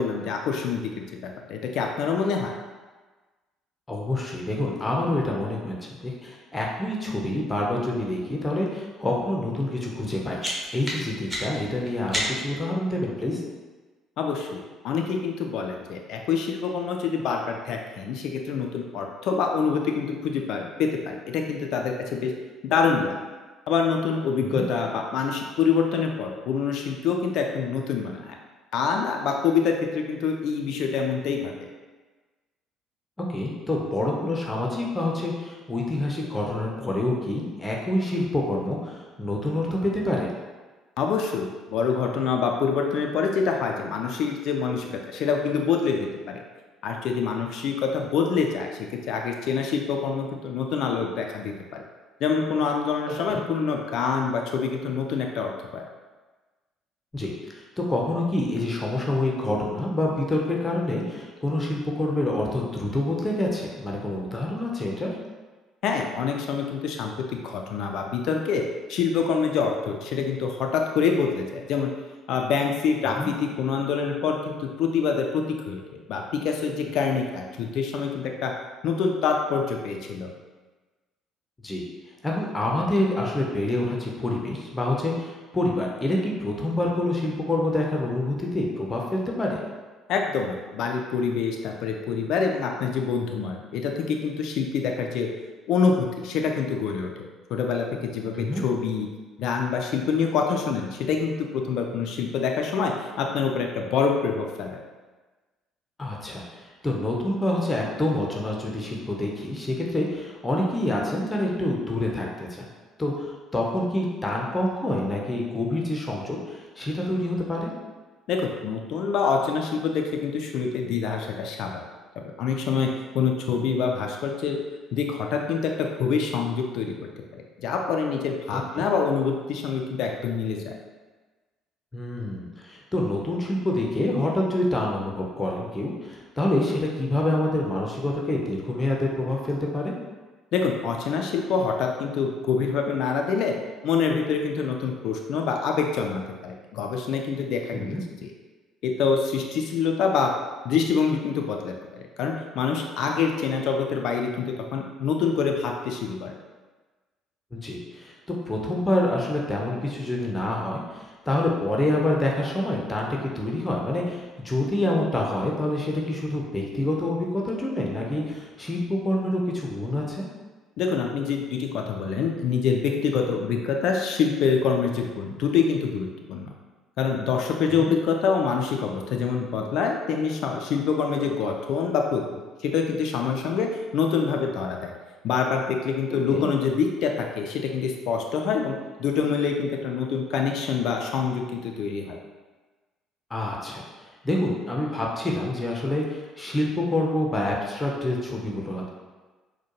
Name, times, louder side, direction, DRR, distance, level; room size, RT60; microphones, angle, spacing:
voice 1, 0.0-2.6 14.2-22.3 22.6-23.2 23.7-28.4 28.7-31.5 41.0-46.4 46.8-48.7 49.1-51.8 52.2-55.8 65.8-68.6 68.9-71.9 72.3-75.8 76.1-78.5 78.8-80.3 90.1-95.3 95.7-99.1 99.4-104.8 118.3-121.8 122.4-124.6 124.9-125.7 126.0-126.9 127.3-130.7 140.5-143.6 143.8-147.9 148.2-148.3 148.8-150.3 150.6-156.3 170.8-176.5 177.0-183.7 183.9-184.9 185.2-192.2, left 6 dB, 60° left, 2 dB, 0.3 m, -26 dB
voice 2, 3.9-10.4 10.7-13.4 24.4-24.6 33.3-40.3 53.3-53.4 57.1-65.1 73.2-73.3 81.6-81.8 82.2-89.6 98.3-98.6 106.0-112.7 113.0-117.7 128.5-128.9 131.9-139.9 147.7-148.0 157.5-170.3 177.8-177.9 186.3-186.4 193.3-198.9, left 1 dB, 20° left, -2 dB, 0.6 m, -27 dB
sound 1, 10.0-12.7, equal, 5° right, 1.1 m, -32 dB
4.3 x 2.2 x 2.9 m, 1.3 s
figure-of-eight pair, 50°, 0 cm